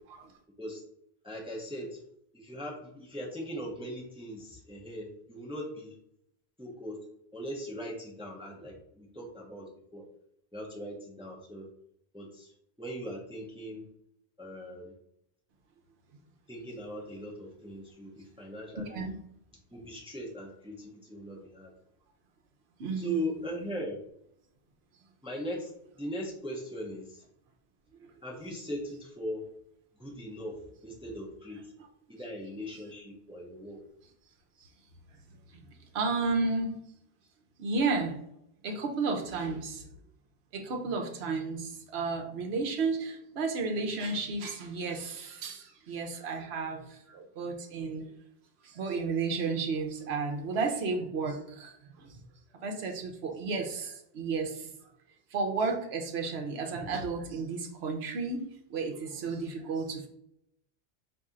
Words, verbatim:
because like I said, if you have if you are thinking of many things ahead, you will not be focused unless you write it down, as like we talked about before. You have to write it down. So but when you are thinking um thinking about a lot of things, you will be financially, Yeah. you will be stressed and creativity will not be hard. So um my next the next question is, have you settled for good enough instead of great, either in relationship or in work? Um, yeah, a couple of times. A couple of times. Uh, relations, let's say relationships, yes. Yes, I have both in both in relationships and would I say work? Have I settled for yes, yes. For work, especially as an adult in this country where it is so difficult to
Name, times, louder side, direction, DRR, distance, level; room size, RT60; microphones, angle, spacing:
voice 1, 1.2-2.0 2.3-6.0 6.6-7.0 7.3-10.0 10.5-11.7 12.1-13.8 14.4-14.9 16.5-19.0 19.7-21.7 23.0-24.0 25.2-27.2 28.2-29.4 29.9-31.7 32.1-33.8, equal, 5° right, -2 dB, 0.7 m, -39 dB
voice 2, 18.9-19.2 22.8-23.2 28.0-28.1 34.6-34.7 35.5-35.7 35.9-36.8 37.6-38.2 38.6-39.9 40.5-48.1 48.6-52.2 52.6-54.7 55.3-60.1, right 4 dB, 70° right, 3 dB, 1.0 m, -33 dB
4.2 x 2.7 x 3.7 m, 0.75 s
omnidirectional pair, 1.2 m